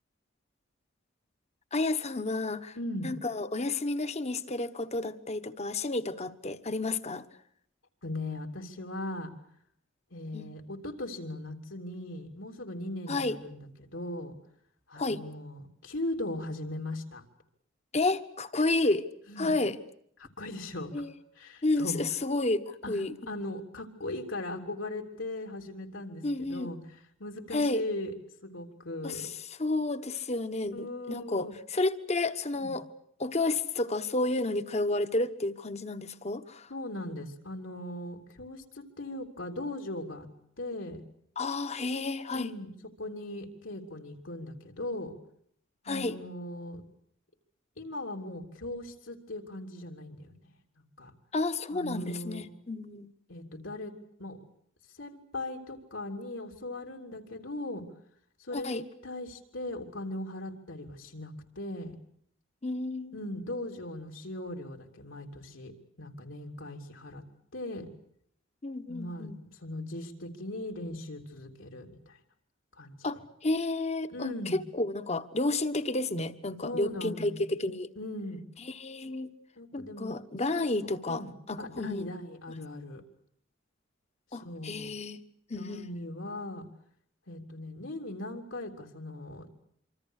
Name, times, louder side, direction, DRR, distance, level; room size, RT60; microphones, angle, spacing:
voice 1, 1.7-2.8 3.0-7.2 10.3-10.5 13.1-13.4 15.0-15.2 17.9-19.0 19.4-19.8 20.9-21.1 21.6-23.1 26.2-26.7 27.5-27.8 29.0-29.3 29.6-32.9 33.2-36.7 41.4-42.5 45.9-46.2 51.3-53.1 58.5-58.8 62.6-63.2 68.6-69.4 73.0-77.9 78.6-79.3 79.7-82.1 84.3-85.2 85.5-85.9, left 2 dB, 35° left, 11 dB, 1.2 m, -31 dB
voice 2, 2.8-3.1 8.0-9.3 10.1-14.3 14.9-17.2 19.3-19.6 20.2-21.0 21.4-22.0 22.8-28.1 28.4-29.3 30.7-31.5 32.5-32.7 36.7-40.3 40.6-41.0 42.3-42.7 43.0-45.1 45.9-46.8 47.8-50.5 50.8-51.1 51.7-52.4 53.3-53.9 54.2-54.4 55.0-57.9 58.4-62.0 63.1-65.7 66.0-67.2 67.5-67.9 68.9-72.2 72.8-73.0 74.1-74.6 76.6-77.4 78.0-78.4 79.6-80.2 80.5-81.3 81.6-83.0 84.3-84.9 85.6-86.7 87.3-89.5, left 1 dB, 80° left, 4 dB, 3.4 m, -39 dB
26.0 x 25.5 x 6.6 m, 0.66 s
head